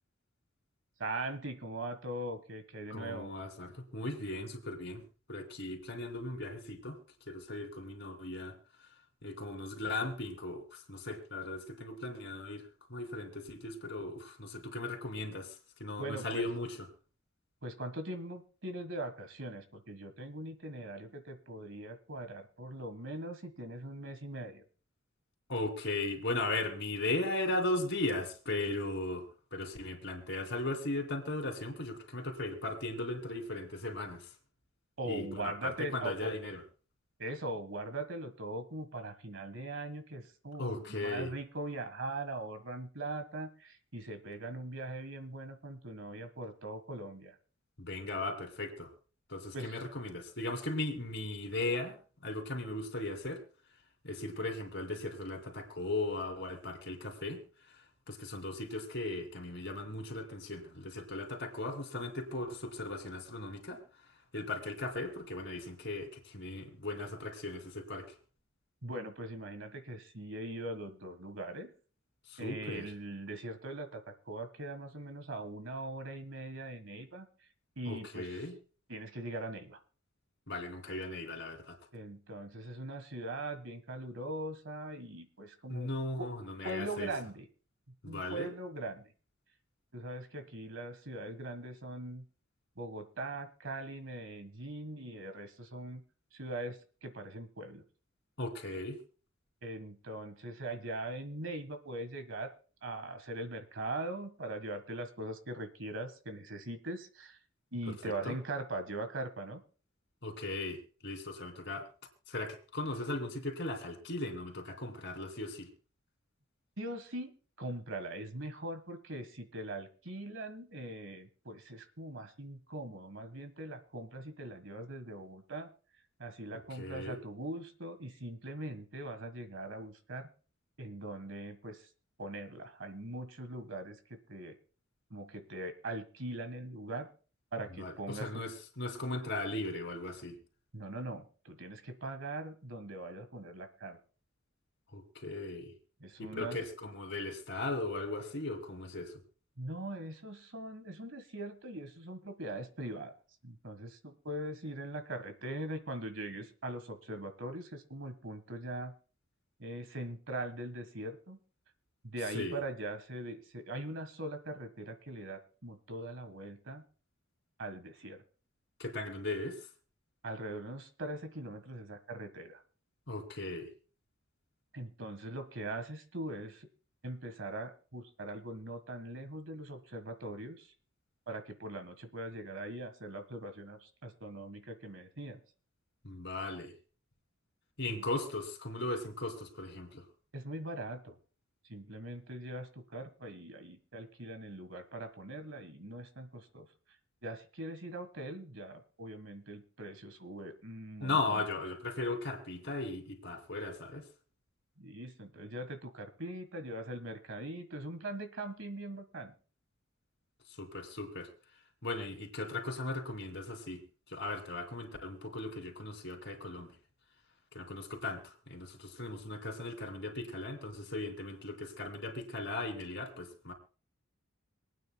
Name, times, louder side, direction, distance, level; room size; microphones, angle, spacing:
voice 1, 1.0-3.3 16.0-16.5 17.6-24.6 35.0-36.3 37.2-47.4 49.5-49.8 68.8-71.7 72.4-77.5 77.8-78.5 78.9-79.8 81.9-85.9 86.2-86.3 86.6-87.5 87.9-89.1 89.9-92.2 92.8-96.0 96.3-97.8 98.7-98.8 99.6-102.5 102.8-107.4 107.7-109.6 116.8-117.3 117.6-125.7 126.2-130.3 130.8-131.9 132.2-134.5 135.1-137.1 137.5-138.3 140.7-144.0 146.0-146.6 149.6-153.1 153.4-158.9 159.6-161.4 162.0-166.8 167.6-168.2 170.2-172.6 174.7-176.7 177.0-180.7 181.3-185.4 187.9-188.0 190.3-191.2 191.6-196.7 197.2-201.4 204.8-209.3, right 1 dB, 65° right, 1.5 m, -41 dB
voice 2, 2.9-7.0 7.3-8.6 9.2-16.7 25.5-34.3 35.0-36.6 40.6-41.3 47.8-48.9 49.3-53.4 54.0-57.4 58.1-63.8 64.3-68.1 72.3-72.9 77.8-78.6 80.5-81.8 85.7-87.1 88.0-88.5 98.4-99.0 108.0-108.3 110.2-111.9 112.3-115.7 126.8-127.2 137.8-140.4 144.9-145.7 146.2-149.1 162.3-162.6 168.8-169.6 173.1-173.7 186.0-186.7 187.8-190.0 201.0-204.0 210.6-211.3 211.8-213.8 214.1-216.7 217.5-223.5, left 2 dB, 60° left, 3.0 m, -37 dB
26.5 x 9.3 x 2.3 m
head